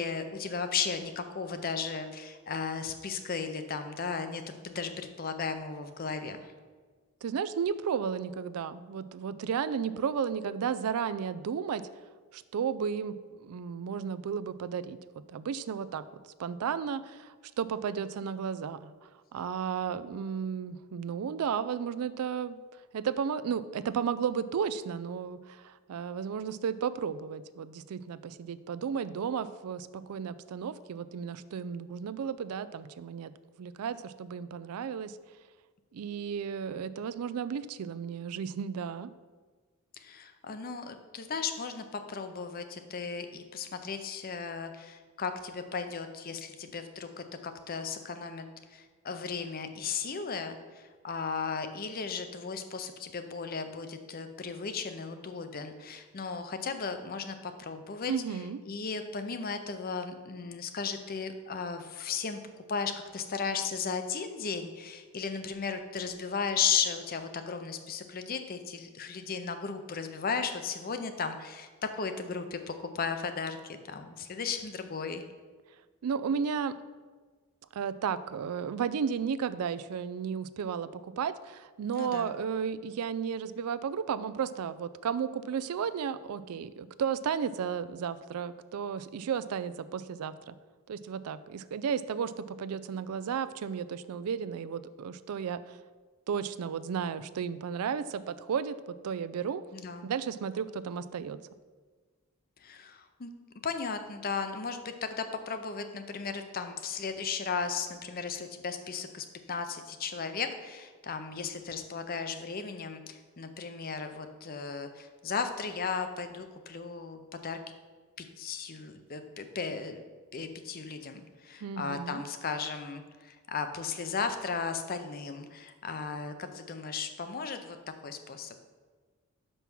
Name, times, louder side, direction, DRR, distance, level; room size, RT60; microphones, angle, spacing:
voice 1, 0.0-6.5 40.0-58.1 58.7-62.4 62.7-75.2 81.9-82.3 99.7-100.1 102.6-103.3 103.6-117.6 118.2-120.0 120.3-127.8 128.0-128.6, left 5 dB, 40° left, 8 dB, 0.5 m, -35 dB
voice 2, 7.2-11.9 12.3-15.0 15.3-16.0 16.4-18.9 19.3-22.6 22.9-33.3 33.6-35.2 35.9-39.1 58.1-58.6 76.0-76.7 77.7-90.5 90.9-95.8 96.3-99.6 100.0-101.4 121.6-122.2, right 7 dB, 85° right, 15 dB, 0.4 m, -33 dB
5.8 x 5.4 x 6.0 m, 1.4 s
head